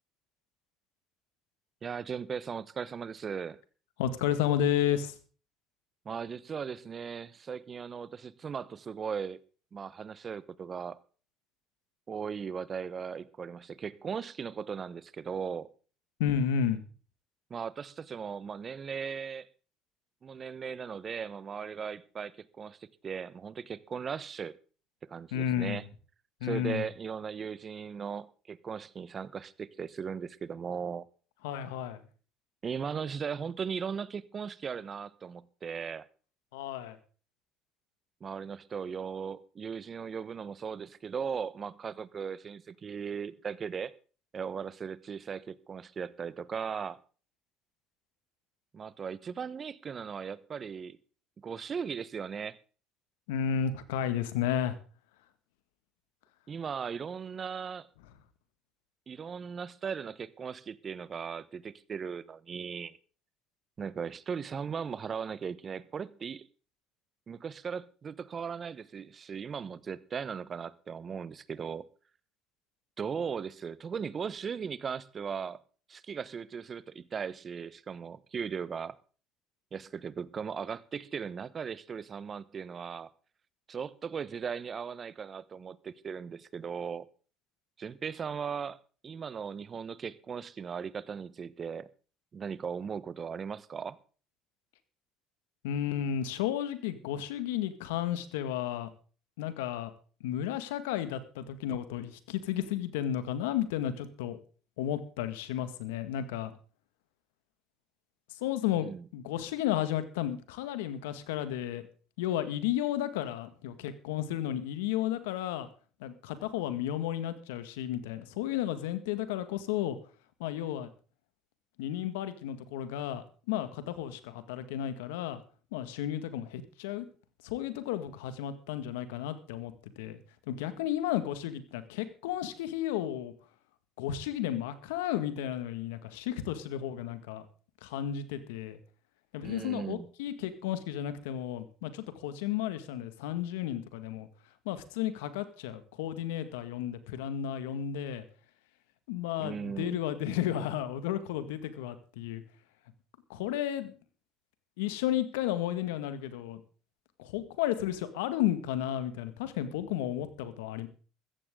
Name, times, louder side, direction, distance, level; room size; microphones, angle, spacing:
voice 1, 1.8-3.6 6.0-9.4 9.7-11.0 12.1-15.7 17.5-19.5 20.2-24.5 25.1-25.8 26.4-31.0 32.6-36.1 38.2-43.9 44.3-47.0 48.7-51.0 51.4-52.6 56.5-57.9 59.1-63.0 63.8-66.5 67.3-71.8 73.0-75.6 75.9-79.0 79.7-83.1 83.7-87.1 87.8-88.8 89.0-91.9 92.3-94.0 108.8-109.0 139.4-140.1 149.4-150.0, right 6 dB, 40° right, 1.1 m, -38 dB
voice 2, 4.0-5.2 16.2-16.8 25.3-25.8 26.4-26.8 31.4-32.0 36.5-37.0 53.3-54.8 95.6-98.9 99.4-99.9 100.2-104.4 104.8-106.5 108.3-111.8 112.2-115.7 116.0-120.0 120.4-120.9 121.8-125.4 125.7-127.1 127.4-130.2 130.5-133.3 134.0-137.5 137.8-138.8 139.3-144.3 144.7-148.2 149.1-152.4 153.3-153.9 154.8-156.6 157.2-160.9, left 11 dB, 90° left, 1.8 m, -33 dB
15.0 x 14.5 x 3.8 m
supercardioid pair, 75°, 0 cm